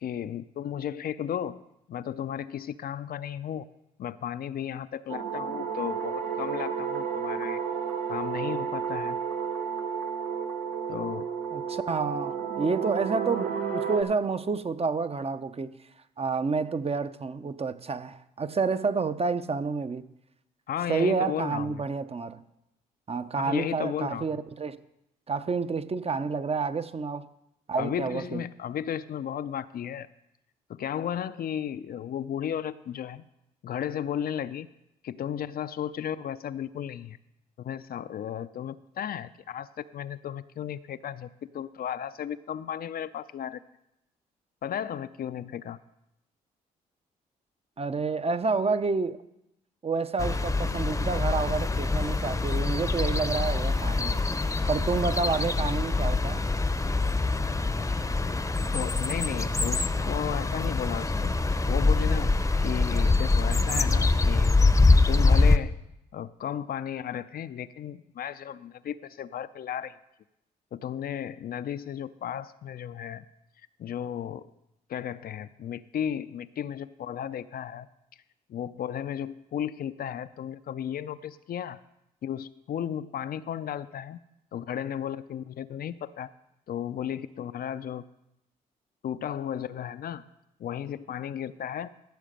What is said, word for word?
कि तुम मुझे फेंक दो, मैं तो तुम्हारे किसी काम का नहीं हूँ। मैं पानी भी यहाँ तक लाता हूँ तो बहुत कम लाता हूँ, तुम्हारे काम नहीं हो पाता है। तो अच्छा, ये तो ऐसा तो उसको ऐसा महसूस होता होगा घड़ा को कि आ, मैं तो व्यर्थ हूँ, वो तो अच्छा है। अक्सर ऐसा तो होता है इंसानों में भी। हाँ, सही यही है तो यार, बोल रहा कहानी हूँ मैं। बढ़िया तुम्हारा। हाँ, कहानी यही का तो बोल रहा काफी हूँ। इंटरेस्ट काफी इंटरेस्टिंग कहानी लग रहा है। आगे सुनाओ, आगे अभी क्या तो हुआ फिर। इसमें अभी तो इसमें बहुत बाकी है। तो क्या हुआ ना कि वो बूढ़ी औरत जो है घड़े से बोलने लगी कि तुम जैसा सोच रहे हो वैसा बिल्कुल नहीं है। तुम्हें स- अ, तुम्हें पता है कि आज तक मैंने तुम्हें क्यों नहीं फेंका, जबकि तुम तो आधा से भी कम पानी मेरे पास ला रहे थे। पता है तुम्हें क्यों नहीं फेंका? अरे, ऐसा होगा कि वो ऐसा उसका पसंदीदा घड़ा होगा तो फेंकना नहीं चाहती होगी, मुझे तो यही लग रहा है होगा कहानी में। पर तुम बताओ आगे कहानी में क्या होता है। तो नहीं नहीं, उसको ऐसा नहीं बोला उसने। वो बोली ना कि देखो ऐसा है ना कि तुम भले अ, कम पानी आ रहे थे, लेकिन मैं जब नदी पे से भर के ला रही थी तो तुमने नदी से जो पास में जो है, जो क्या कहते हैं, मिट्टी मिट्टी में जो पौधा देखा है, वो पौधे में जो फूल खिलता है, तुमने कभी ये नोटिस किया कि उस फूल में पानी कौन डालता है? तो घड़े ने बोला कि मुझे तो नहीं पता। तो वो बोली कि तुम्हारा जो टूटा हुआ जगह है ना, वहीं से पानी गिरता है,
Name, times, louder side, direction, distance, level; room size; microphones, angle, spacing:
voice 1, 0.0-1.6 1.9-3.7 4.0-7.6 8.1-9.2 10.9-11.3 20.7-21.8 23.4-24.4 27.8-30.1 30.7-33.2 33.6-34.7 35.0-37.2 37.6-43.6 44.6-45.8 58.7-61.3 61.7-62.3 62.6-64.5 64.9-65.8 66.1-70.0 70.7-73.3 73.8-74.5 74.9-77.9 78.5-81.8 82.2-84.2 84.5-86.3 86.7-88.1 89.0-90.2 90.6-91.9, left 9 dB, 55° left, 0.5 m, -34 dB
sound 1, 5.1-14.0, right 7 dB, 90° right, 0.9 m, -32 dB
voice 2, 11.5-15.7 16.2-20.0 20.9-22.4 23.1-24.8 25.3-27.3 27.7-28.4 47.8-49.2 49.8-54.2 54.7-56.4, right 4 dB, 35° right, 0.8 m, -29 dB
sound 2, 50.2-65.6, left 3 dB, 15° left, 0.8 m, -24 dB
13.5 x 6.5 x 5.2 m
hypercardioid pair, 45°, 19 cm